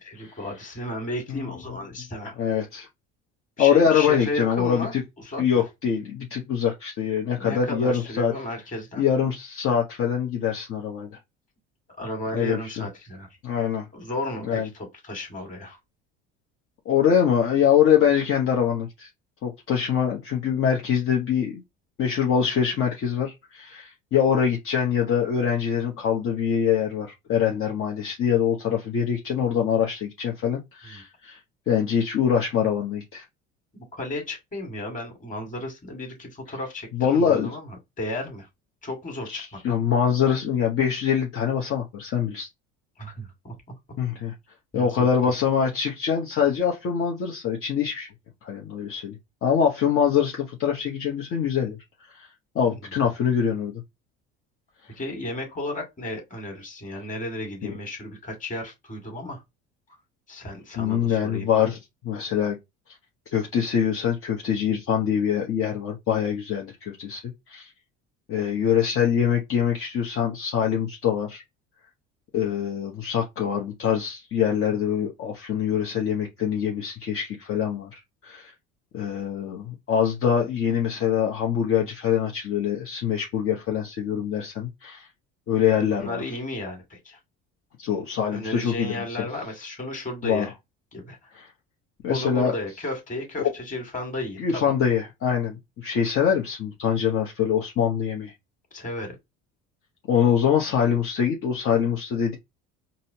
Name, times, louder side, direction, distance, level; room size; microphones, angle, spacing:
voice 1, 0.0-2.4 3.6-4.9 5.2-5.6 7.4-9.0 12.0-13.3 13.9-15.8 30.9-31.0 33.7-38.5 38.8-39.6 43.0-43.5 44.7-45.1 55.0-59.4 60.3-61.5 86.0-87.2 88.3-90.5 90.9-91.3 92.1-94.8 98.7-99.2, left 1 dB, 25° left, 1.8 m, -34 dB
voice 2, 2.4-2.9 3.6-5.0 5.4-8.3 9.0-11.1 12.3-12.8 13.4-13.9 14.5-14.7 16.9-19.1 19.4-21.6 22.0-31.4 31.7-33.2 36.9-37.5 39.3-42.5 44.0-44.3 44.7-48.1 48.4-51.8 52.1-52.3 52.5-53.8 57.6-57.7 60.8-61.8 62.0-62.6 63.3-67.7 68.3-71.4 72.3-78.5 78.9-85.1 85.5-86.2 87.8-89.3 90.2-90.5 91.3-91.5 92.0-92.6 94.4-98.3 100.1-102.4, left 8 dB, 50° left, 0.9 m, -24 dB
4.1 x 2.0 x 2.7 m
supercardioid pair, 85°, 29 cm